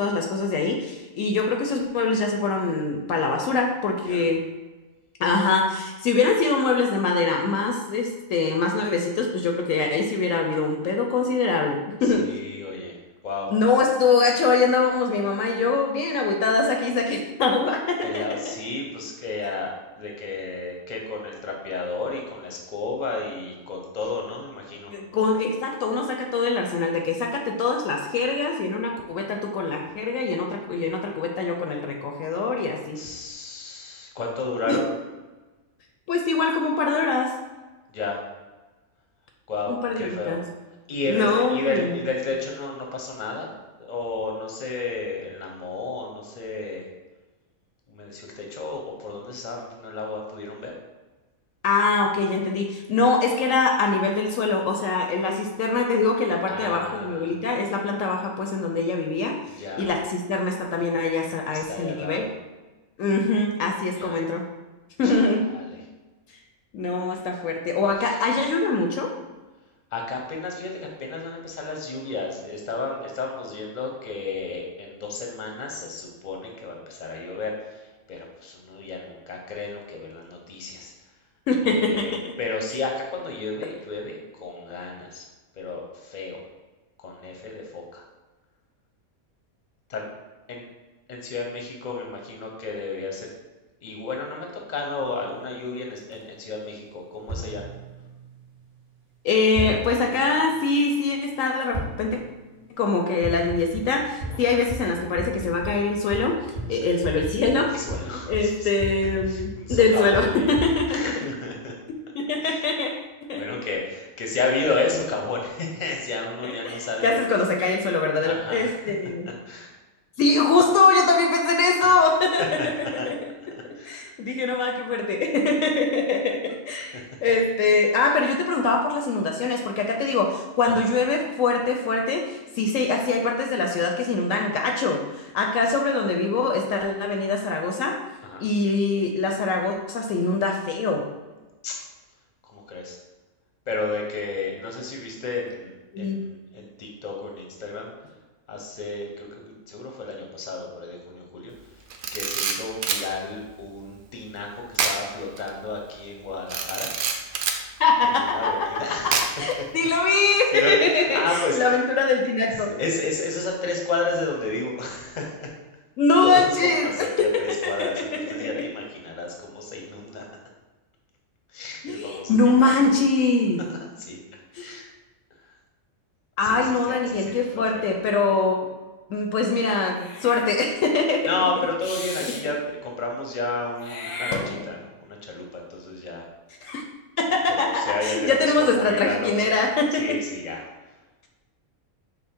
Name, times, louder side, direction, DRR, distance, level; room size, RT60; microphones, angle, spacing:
voice 1, 0.0-4.4 5.2-12.3 13.5-18.5 24.9-33.0 34.7-34.8 36.1-37.3 39.7-40.4 41.1-42.0 51.6-59.3 59.8-62.3 63.0-64.4 65.0-65.5 66.7-69.1 81.5-82.1 99.2-102.2 102.8-106.3 106.7-107.7 108.3-111.1 111.9-112.9 113.3-113.4 116.4-119.3 120.2-122.7 123.1-123.3 123.8-137.9 138.4-141.0 145.9-146.2 157.8-158.7 159.0-162.7 166.0-168.6 171.8-173.6 174.6-174.7 176.4-178.7 179.1-181.4 186.6-186.8 187.2-190.2, left 4 dB, 75° left, 2 dB, 0.9 m, -23 dB
voice 2, 12.0-13.0 13.2-13.5 18.0-24.9 33.0-34.8 37.9-38.2 39.5-40.4 40.9-43.5 43.9-46.9 47.9-50.7 56.5-57.3 59.5-59.9 61.5-62.3 63.9-64.2 65.0-65.2 65.4-65.8 68.0-68.2 69.9-77.8 78.1-80.9 81.6-85.2 85.6-86.4 87.0-88.0 89.9-90.1 90.5-90.6 91.1-93.3 93.8-97.6 104.5-104.6 106.7-106.9 107.7-108.7 109.3-110.5 110.9-111.7 112.4-112.7 113.4-117.2 118.2-118.7 119.5-119.7 121.8-121.9 122.6-122.7 123.0-123.1 123.5-124.1 126.9-127.0 128.0-128.1 130.7-130.9 138.2-138.4 141.6-141.8 142.5-143.0 143.7-147.9 148.5-151.5 152.1-156.9 158.0-159.3 160.5-161.8 162.6-165.5 166.2-170.2 171.5-172.9 173.7-173.8 174.1-174.2 174.5-174.9 176.4-177.9 181.2-186.2 187.6-189.6 190.0-190.7, left 3 dB, 40° left, 1 dB, 0.7 m, -31 dB
sound 1, 95.0-95.6 97.3-98.7 99.6-100.4 101.7-102.6 103.2-110.9, equal, 60° right, 1.4 m, -35 dB
Camera, 151.9-153.1 154.7-155.0 155.4-155.5 156.5-157.6 159.1-159.5, right 6 dB, 85° right, 1.0 m, -25 dB
Meow / Hiss, 179.9-180.6 181.8-182.4 183.8-185.0, left 4 dB, 90° left, 1.1 m, -34 dB
5.4 x 2.0 x 4.3 m, 1.2 s
omnidirectional pair, 1.5 m